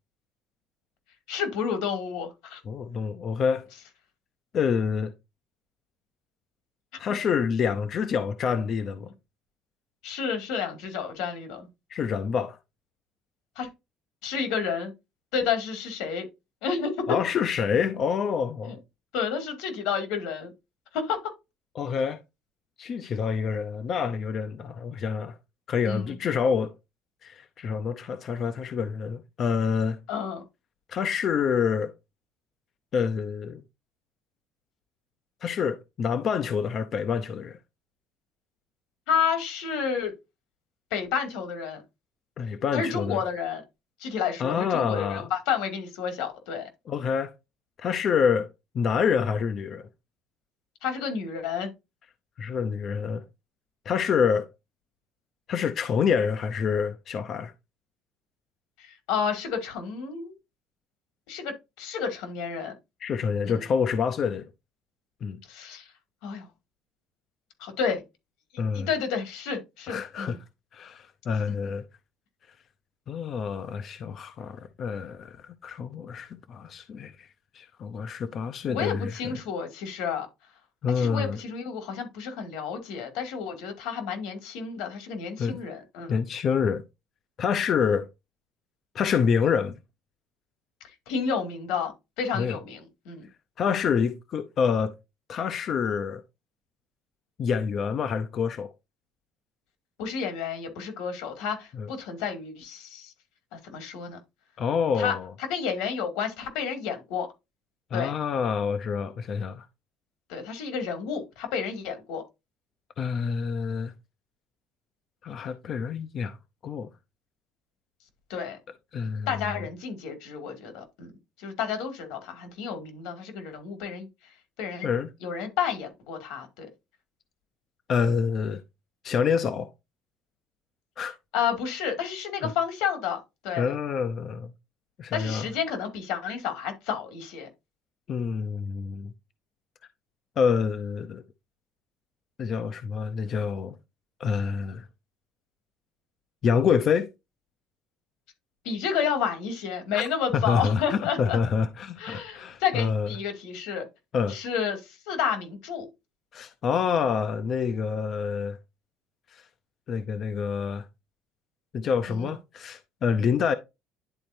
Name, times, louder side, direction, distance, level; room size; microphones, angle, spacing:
voice 1, 1.3-2.6 10.0-11.7 13.6-13.7 14.2-14.9 15.3-16.3 16.6-17.1 19.1-20.5 20.9-21.2 25.8-26.2 30.1-30.4 39.1-40.1 40.9-41.8 42.7-43.6 44.0-46.7 50.8-51.7 58.8-60.3 61.3-62.7 63.4-63.6 65.5-65.8 66.2-66.5 67.6-68.0 68.7-70.4 71.5-71.6 78.7-80.3 81.0-86.2 91.1-91.9 92.2-93.2 100.0-103.1 103.5-104.2 105.0-105.1 105.5-107.3 107.9-108.1 110.3-112.2 118.3-118.6 119.3-121.1 121.4-124.1 124.6-124.9 125.2-126.7 131.3-133.7 135.1-137.5 148.6-151.4 152.0-153.9 154.3-155.9 162.1-162.3, left 7 dB, 90° left, 2.2 m, -30 dB
voice 2, 2.7-3.7 4.5-5.1 7.0-9.1 11.9-12.6 17.1-18.8 21.8-22.2 22.8-25.4 25.7-26.7 27.2-30.0 30.9-31.9 32.9-33.6 35.4-37.6 42.4-43.2 44.4-45.3 46.9-47.3 47.8-48.5 48.7-49.9 52.4-53.2 53.9-54.5 55.5-57.5 63.0-64.5 65.2-65.4 68.6-68.9 69.9-70.4 70.7-71.8 73.1-77.3 77.5-79.3 80.8-81.4 85.4-85.6 86.1-86.8 87.4-88.1 88.9-89.8 92.3-92.6 93.6-94.9 95.3-96.2 97.4-98.7 101.7-101.9 104.6-105.3 107.9-109.6 113.0-113.9 115.2-116.4 116.6-116.9 118.9-119.6 124.8-125.1 127.9-128.6 129.0-129.7 131.0-131.1 132.4-132.5 133.6-134.5 135.0-135.5 138.1-139.1 140.4-141.2 142.4-143.8 144.2-144.9 146.4-147.1 149.9-150.0 150.3-153.1 154.1-154.4 156.3-158.6 159.3-159.4 159.9-160.9 161.7-163.5, left 6 dB, 35° left, 0.6 m, -27 dB
10.5 x 4.3 x 2.6 m
cardioid pair, 165°, 0 cm